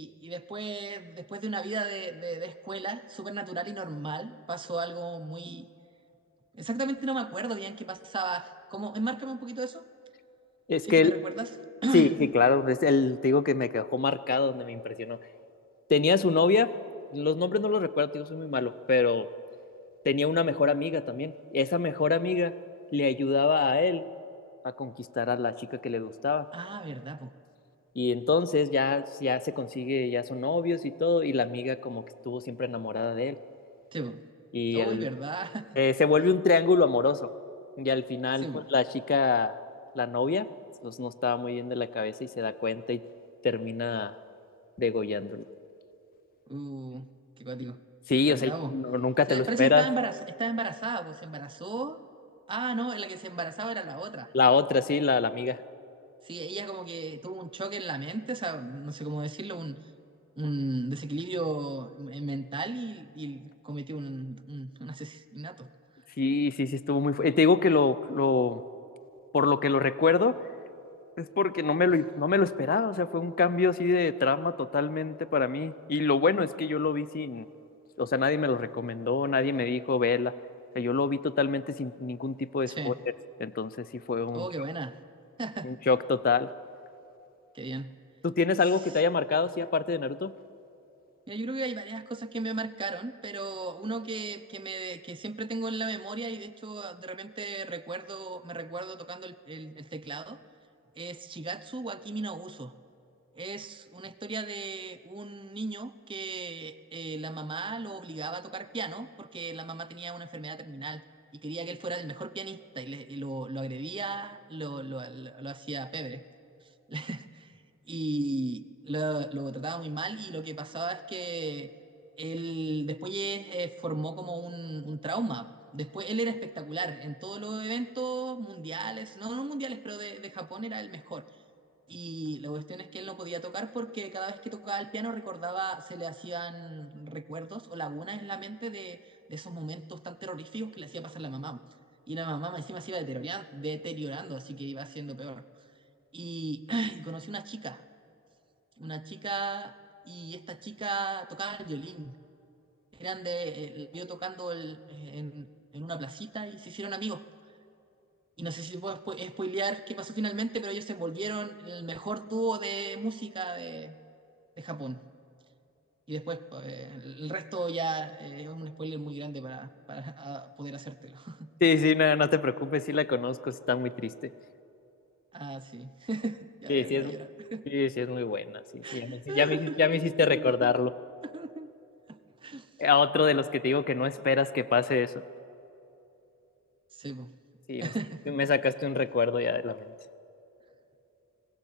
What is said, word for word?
Y, y después, después de una vida de, de, de escuela súper natural y normal, pasó algo muy... Exactamente no me acuerdo bien qué pasaba. ¿Cómo? Enmárcame un poquito eso, Es si es que que te él, recuerdas. sí, sí, claro, es el, te digo que me quedó marcado, donde me impresionó. Tenía su novia, los nombres no los recuerdo, yo soy muy malo, pero tenía una mejor amiga también. Esa mejor amiga le ayudaba a él a conquistar a la chica que le gustaba. Ah, verdad, po. Y entonces ya, ya se consigue, ya son novios y todo, y la amiga como que estuvo siempre enamorada de él. Sí, po. Y Oh, es él, verdad. eh, se vuelve un triángulo amoroso. Y al Sí, final, po. pues la chica, la novia, pues no estaba muy bien de la cabeza y se da cuenta y termina degollándolo. Uh, qué cuático. Sí, o sea, ¿Verdad, po? no- nunca te Se- lo Parece que estaba esperas. embarazada, estaba embarazada, pues se embarazó. Ah, no, la que se embarazaba era la otra. La otra, sí, la, la amiga. Sí, ella como que tuvo un choque en la mente, o sea, no sé cómo decirlo, un, un desequilibrio m- mental y, y cometió un, un- un asesinato. Sí, sí, sí, estuvo muy fuerte. Te digo que lo, lo, por lo que lo recuerdo, es porque no me lo, no me lo esperaba. O sea, fue un cambio así de trama totalmente para mí. Y lo bueno es que yo lo vi sin, o sea, nadie me lo recomendó, nadie me dijo, vela. O sea, yo lo vi totalmente sin ningún tipo de Sí. spoilers. Entonces sí fue Oh, un, qué buena. un shock total. Qué bien. ¿Tú tienes algo que te haya marcado, sí, aparte de Naruto? Mira, yo creo que hay varias cosas que me marcaron, pero uno que, que, me, que siempre tengo en la memoria y de hecho de repente recuerdo, me recuerdo tocando el, el- el teclado, es Shigatsu wa Kimi no Uso. Es una historia de un niño que eh, la mamá lo obligaba a tocar piano porque la mamá tenía una enfermedad terminal y quería que él fuera el mejor pianista y, le- y lo, lo agredía, lo, lo, lo- lo hacía pebre. Y lo, lo trataba muy mal y lo que pasaba es que él después eh, formó como un, un trauma. Después él era espectacular en todos los eventos mundiales, no, no mundiales, pero de, de Japón era el mejor. Y la cuestión es que él no podía tocar porque cada vez que tocaba el piano recordaba, se le hacían recuerdos o lagunas en la mente de, de esos momentos tan terroríficos que le hacía pasar la mamá. Y la mamá encima se iba deteriorando, deteriorando así que iba siendo peor. Y, y conocí una chica, una chica, y esta chica tocaba el violín. Eran de, eh, yo tocando el- en, en una placita y se hicieron amigos. Y no sé si puedo spo- spoilear qué pasó finalmente, pero ellos se volvieron el mejor dúo de música de, de Japón. Y después pues, eh, el resto ya eh, es un spoiler muy grande para, para ah, poder hacértelo. Sí, sí, no, no te preocupes, sí la conozco, sí está muy triste. Ah, sí. Ya Sí, me sí es, gusta llorar. sí, sí es muy buena, sí, sí, ya me, ya me- ya me hiciste recordarlo. A otro de los que te digo que no esperas que pase eso. Sí, po. Sí, me, me sacaste un recuerdo ya de la mente.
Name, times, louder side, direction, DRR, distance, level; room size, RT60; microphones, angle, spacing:
voice 1, 0.0-5.7 6.5-9.8 10.8-11.5 11.8-12.2 26.5-27.3 33.9-34.2 34.7-35.7 38.4-38.6 46.5-47.1 47.4-47.8 48.3-48.7 49.3-52.0 52.5-54.3 56.2-59.8 60.4-65.7 82.7-83.0 84.3-85.0 85.4-85.7 87.5-87.9 91.3-100.4 101.0-102.7 103.3-111.0 111.3-116.2 116.9-117.5 117.9-121.7 122.2-131.2 131.9-139.0 139.3-141.6 142.1-145.4 146.1-147.8 148.8-149.7 150.0-152.1 152.9-155.5 155.7-157.2 158.4-164.0 164.6-165.0 166.1-171.5 175.3-177.6 178.8-180.7 181.2-181.7 182.1-182.7 183.2-183.3 187.0-187.3 187.8-188.4, right 2 dB, 25° right, 13 dB, 0.7 m, -35 dB
voice 2, 10.7-11.1 11.9-15.2 15.9-16.7 17.1-19.3 20.0-22.5 22.9-24.0 24.6-26.5 28.0-33.4 34.5-35.1 35.8-37.3 37.8-39.6 39.9-40.5 40.8-43.0 43.4-44.2 44.8-45.4 48.1-49.9 54.3-55.6 66.2-68.6 69.3-70.4 71.2-77.5 78.0-80.3 80.7-82.9 83.4-84.5 85.6-86.5 88.2-90.3 171.6-174.3 176.7-177.1 177.7-180.9 182.8-185.1 187.7-187.9 188.3-189.9, left 4 dB, 40° left, 17 dB, 0.5 m, -26 dB
25.0 x 22.0 x 7.3 m, 3.0 s
head